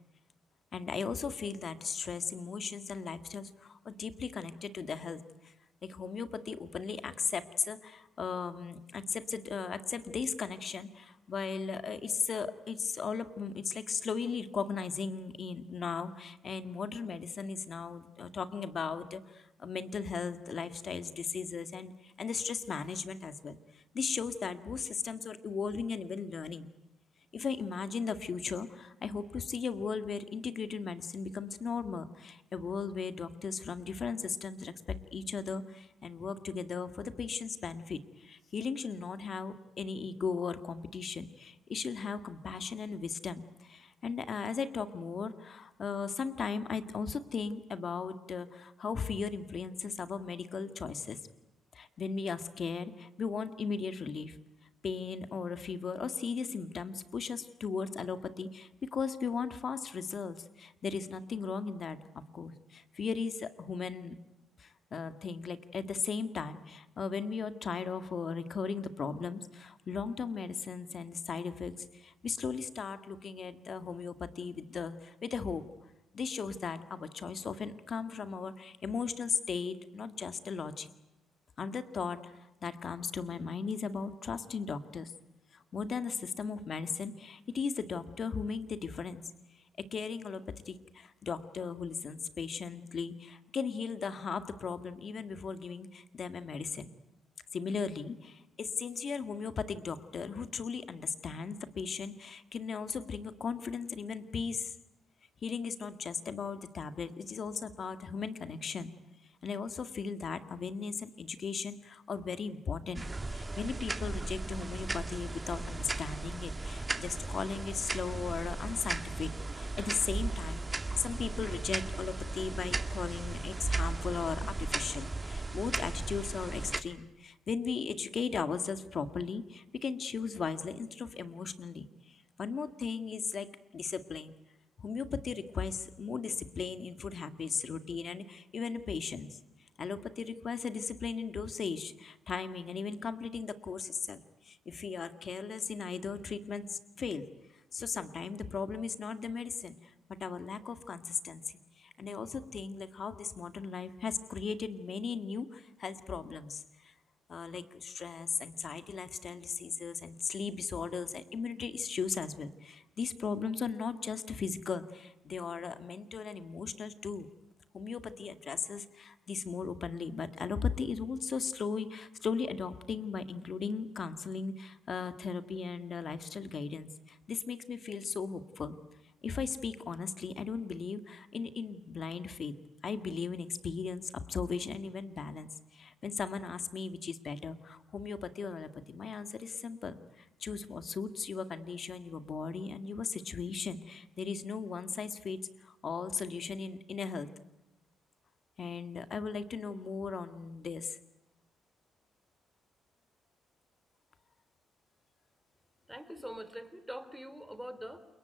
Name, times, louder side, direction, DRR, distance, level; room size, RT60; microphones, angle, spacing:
voice 1, 0.7-5.5 5.8-26.7 27.3-51.2 51.7-54.4 54.8-62.0 62.3-64.2 64.6-75.7 76.1-80.9 81.6-85.1 85.5-89.2 89.8-96.9 97.5-104.7 105.4-108.9 109.4-134.3 134.8-139.4 139.8-147.3 147.7-156.9 157.3-167.3 167.7-178.8 179.2-182.5 182.8-197.3 198.6-201.0, left 5 dB, 50° left, 10 dB, 2.0 m, -37 dB
sound 1, 113.0-126.8, right 3 dB, 20° right, 1.7 m, -36 dB
voice 2, 205.9-208.0, equal, ahead, 11 dB, 3.4 m, -43 dB
29.0 x 22.0 x 9.3 m, 0.94 s
cardioid pair, 90°, 0 cm